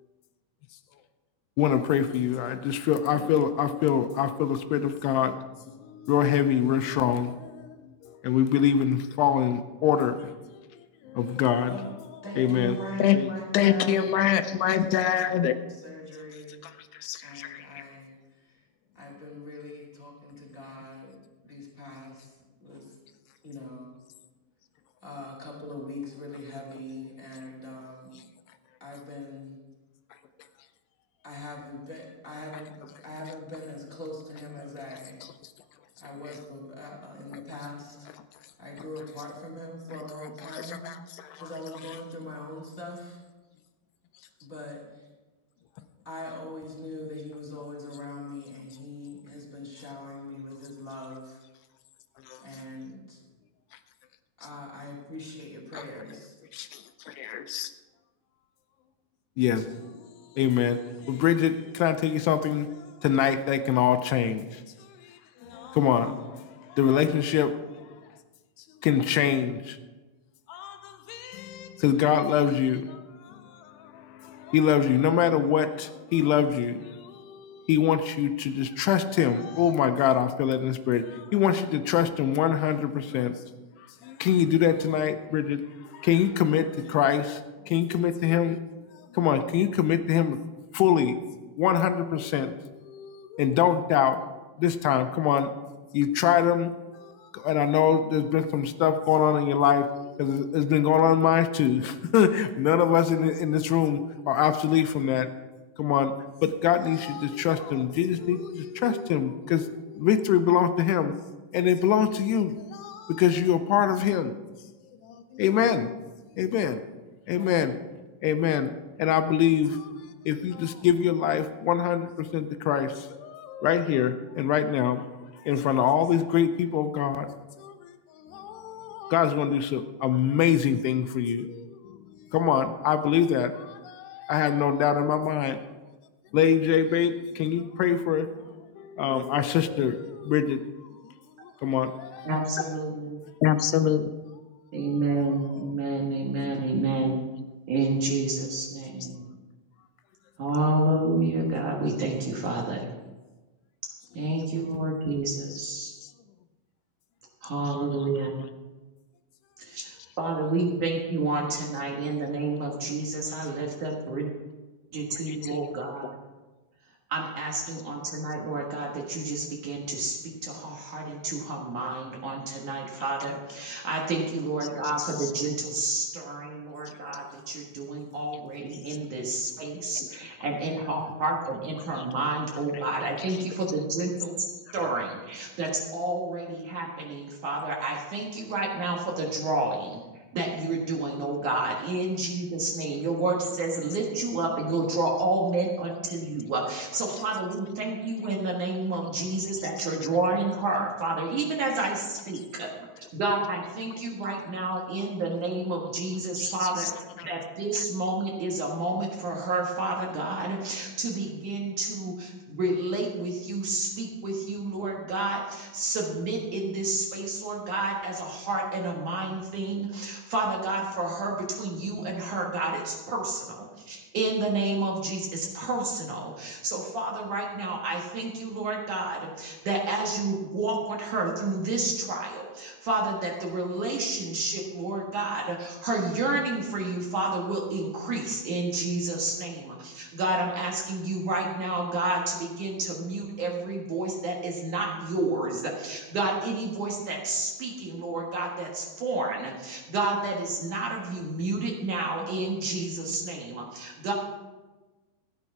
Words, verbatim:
I want to pray for you. I just feel, I feel, I feel, I feel the Spirit of God real heavy, real strong. And we believe in following order of God. Amen. Thank, thank you. My my dad surgery, and I I've been really talking to God these past this you know a uh, couple of weeks, really heavy, and um, I've been I haven't been I haven't I haven't been as close to Him as I I was uh, in the past. I grew apart from Him for a long time because I was going through my own stuff, but I always knew that He was always around me, and He has been showering me with His love, and uh, I appreciate your prayers. Yes. Amen. Well, Bridget, can I tell you something tonight that can all change? Come on. The relationship can change because God loves you. He loves you. No matter what, He loves you. He wants you to just trust Him. Oh my God, I feel it in the Spirit. He wants you to trust Him one hundred percent. Can you do that tonight, Bridget? Can you commit to Christ? Can you commit to Him? Come on, can you commit to Him fully, one hundred percent? And don't doubt this time. Come on, you tried Him, and I know there's been some stuff going on in your life, because it's been going on in mine too. None of us in, in this room are obsolete from that. Come on, but God needs you to trust Him. Jesus needs you to trust Him, because victory belongs to Him, and it belongs to you, because you are part of Him. Amen. Amen. Amen. Amen. And I believe if you just give your life one hundred percent to Christ right here and right now in front of all these great people of God, God's going to do some amazing things for you. Come on. I believe that. I have no doubt in my mind. Lady J, babe, can you pray for um, our sister, Bridget? Come on. Absolutely. Absolutely. Amen. Amen. Amen. Amen. In Jesus' name. Hallelujah, God. We thank you, Father. Thank you, Lord Jesus. Hallelujah. Father, we thank you on tonight in the name of Jesus. I lift up Bridget to you, oh God. I'm asking on tonight, Lord God, that you just begin to speak to her heart and to her mind on tonight, Father. I thank you, Lord God, for the gentle stirring, Lord God, that you're doing already in this space and in her heart and in her mind, oh God. I thank you for the gentle stirring that's already happening, Father. I thank you right now for the drawing that you're doing, oh God, in Jesus' name. Your word says, lift you up and you'll draw all men unto you. So, Father, we thank you in the name of Jesus that you're drawing her, Father, even as I speak. God, I thank you right now in the name of Jesus, Father, that this moment is a moment for her, Father God, to begin to relate with you, speak with you, Lord God, submit in this space, Lord God, as a heart and a mind thing. Father God, for her, between you and her, God, it's personal. In the name of Jesus, it's personal. So, Father, right now, I thank you, Lord God, that as you walk with her through this trial, Father, that the relationship, Lord God, her yearning for you, Father, will increase in Jesus' name. God, I'm asking you right now, God, to begin to mute every voice that is not yours. God, any voice that's speaking, Lord God, that's foreign, God, that is not of you, mute it now in Jesus' name. God,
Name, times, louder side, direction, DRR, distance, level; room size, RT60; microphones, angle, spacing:
voice 1, 1.6-5.4 5.7-10.6 11.0-11.8 12.4-15.5 16.9-17.8 40.5-41.0 41.3-41.5 52.3-52.4 56.5-57.7 59.4-64.6 65.0-67.9 68.8-69.8 70.5-83.4 84.0-88.8 89.1-90.4 90.7-91.2 91.6-92.5 92.8-94.3 94.6-95.5 95.9-96.7 97.0-105.3 105.8-106.1 106.4-111.1 111.5-114.3 115.0-115.9 116.3-116.8 117.3-117.8 118.2-118.7 119.0-125.1 125.4-135.6 136.3-140.6 141.0-141.1 141.4-142.3 143.4-144.1 156.0-156.1 165.2-165.6 175.0-175.1 179.3-179.5 206.4-206.9 207.2-207.3, left 10 dB, 85° left, 10 dB, 2.7 m, -25 dB
voice 2, 12.2-14.2 14.8-16.7 17.2-18.6 18.9-21.2 21.4-23.0 23.4-23.9 25.0-28.2 28.8-29.6 31.2-32.8 33.0-35.2 36.0-38.0 38.6-40.8 41.4-43.2 44.4-45.0 46.0-51.4 52.4-53.3 54.4-56.3, left 1 dB, 25° left, -4 dB, 2.2 m, -41 dB
voice 3, 142.3-143.2 144.7-147.2 147.7-149.3 150.4-152.9 154.1-155.9 157.4-158.3 159.6-164.3 164.9-166.2 167.1-184.3 184.7-190.0 190.3-202.7 203.0-206.9 207.2-254.1, right 2 dB, 60° right, 0 dB, 2.5 m, -30 dB
14.0 x 9.6 x 4.7 m, 1.2 s
omnidirectional pair, 4.8 m